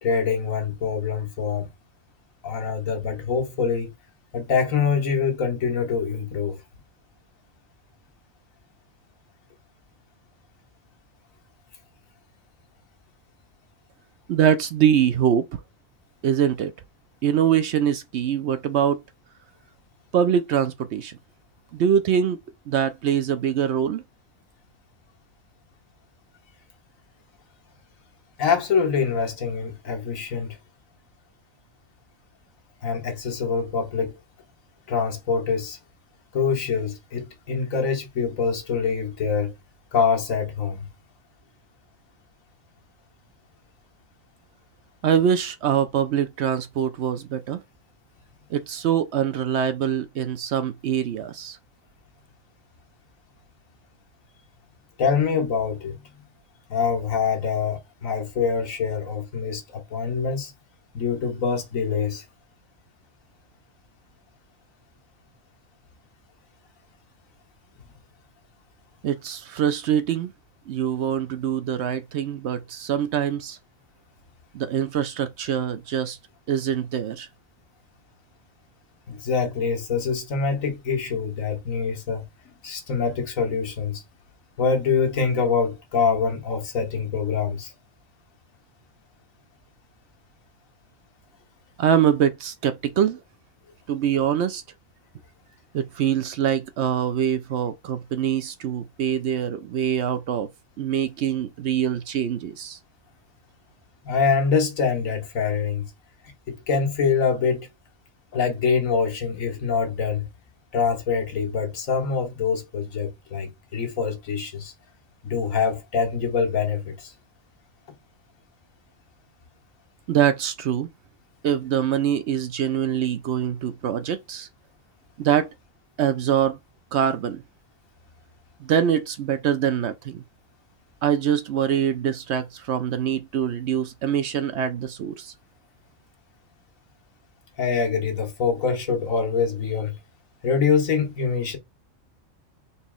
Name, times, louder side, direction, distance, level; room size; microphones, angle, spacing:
voice 1, 0.0-1.7 2.4-3.9 4.3-6.6 28.4-30.6 32.8-34.1 34.9-35.8 36.3-39.5 39.9-40.9 55.0-56.0 56.7-60.5 60.9-62.2 79.1-82.3 82.6-84.0 84.6-87.7 104.0-105.9 106.5-107.7 108.3-110.3 110.7-114.7 115.2-117.1 137.6-140.0 140.4-141.6, left 5 dB, 80° left, 1.6 m, -25 dB
voice 2, 14.3-15.6 16.2-16.7 17.2-19.0 20.1-21.2 21.7-22.4 22.7-24.0 45.0-47.6 48.5-51.6 69.0-70.3 70.7-73.6 74.5-76.2 76.5-77.3 91.8-93.2 93.9-94.6 95.7-100.5 100.8-102.8 120.1-120.9 121.4-124.5 125.2-125.5 126.0-126.6 126.9-127.4 128.6-130.2 131.0-135.3, right 9 dB, 65° right, 0.7 m, -24 dB
4.0 x 3.0 x 3.6 m
omnidirectional pair, 1.4 m